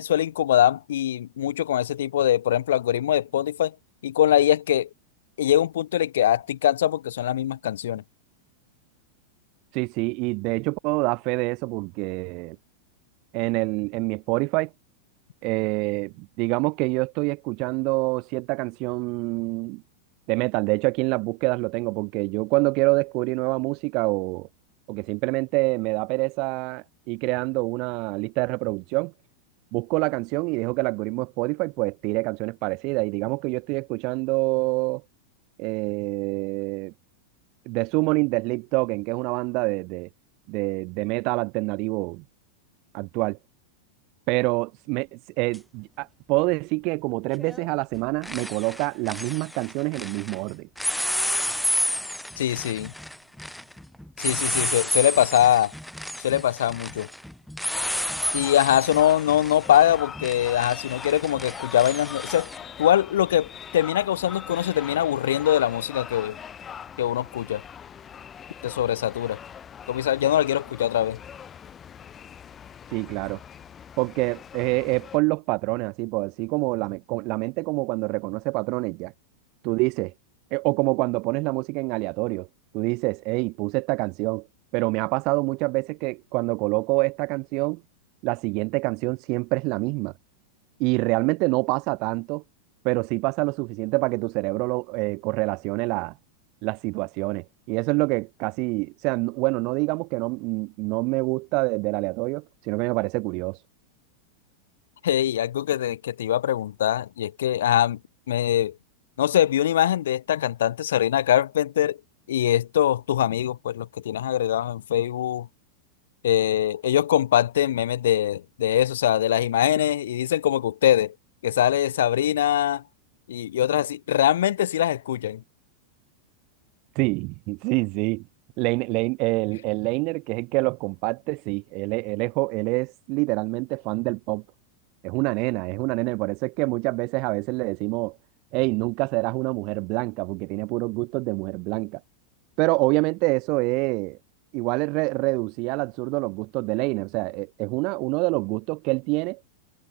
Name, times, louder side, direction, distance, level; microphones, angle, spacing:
voice 1, 0.0-3.7 4.0-4.9 5.4-8.0 52.4-52.9 54.2-55.7 56.2-57.1 58.3-62.5 62.8-66.4 67.0-67.6 68.6-69.4 69.9-71.2 105.0-108.0 108.3-108.8 109.2-112.0 112.3-115.5 116.2-121.1 121.4-122.8 123.3-125.4, left 11 dB, 85° left, 0.9 m, -22 dB
voice 2, 9.7-12.6 13.3-14.7 15.4-19.8 20.3-24.5 24.9-29.1 29.7-35.0 35.6-36.9 37.7-40.1 40.5-42.2 42.9-43.4 44.3-50.7 72.9-73.4 74.0-79.1 79.6-80.1 80.5-82.5 82.7-84.5 84.7-87.8 88.2-90.1 90.8-92.4 92.8-96.1 96.6-103.6 126.9-128.2 128.6-134.4 135.0-138.2 138.5-142.0 142.6-144.2 144.5-149.4, right 28 dB, 45° right, 0.9 m, -26 dB
sound 1, 45.5-45.6 47.4-47.7 47.9-50.4 50.8-62.6, equal, ahead, 1.0 m, -31 dB
sound 2, 57.7-75.2, left 8 dB, 20° left, 2.9 m, -41 dB
supercardioid pair, 150°, 0 cm